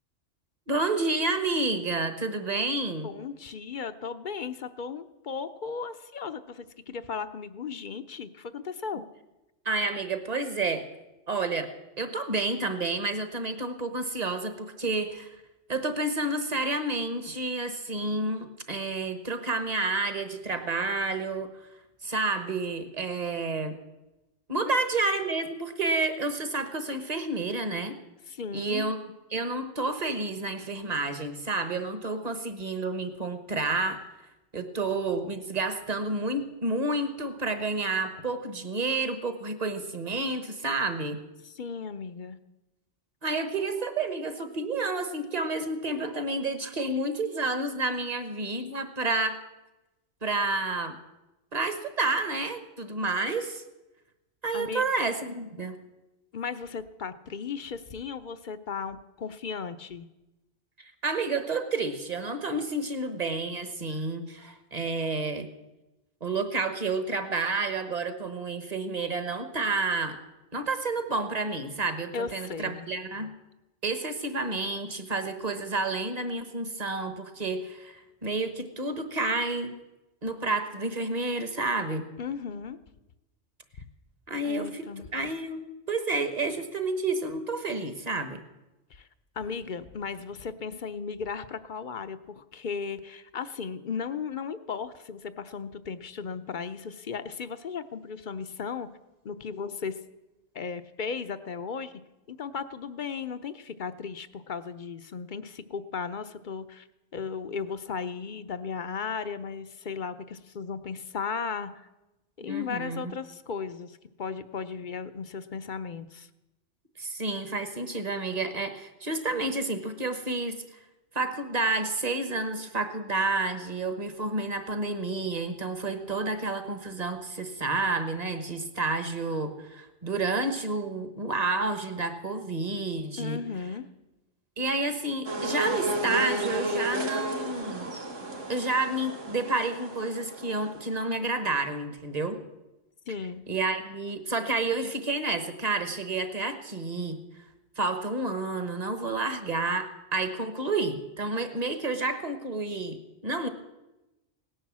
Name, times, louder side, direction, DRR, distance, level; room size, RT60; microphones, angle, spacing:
voice 1, 0.7-3.1 9.6-10.8 11.3-11.7 12.0-15.4 15.7-21.7 22.0-23.7 24.5-28.0 28.5-29.0 29.3-34.0 34.5-41.2 43.2-49.4 50.2-51.0 51.5-53.6 54.4-55.7 60.8-65.5 66.2-70.2 70.5-73.3 73.8-79.7 80.2-82.1 84.3-84.8 85.1-85.6 85.9-88.4 112.4-113.1 117.0-120.8 121.1-133.4 134.6-137.9 138.5-142.4 143.5-147.2 147.8-153.5, right 3 dB, 35° right, 9 dB, 1.3 m, -30 dB
voice 2, 3.0-9.0 28.3-28.9 41.4-42.4 54.5-54.8 56.3-60.1 72.1-72.9 82.2-82.8 84.4-85.1 88.9-89.1 89.4-98.9 99.2-99.9 100.5-101.9 102.3-106.9 107.1-111.7 112.4-116.3 133.2-133.9 143.1-143.4, left 6 dB, 50° left, 11 dB, 0.7 m, -36 dB
sound 1, 135.2-141.0, right 1 dB, 85° right, 2.4 m, -32 dB
18.0 x 10.5 x 7.4 m, 1.0 s
omnidirectional pair, 1.2 m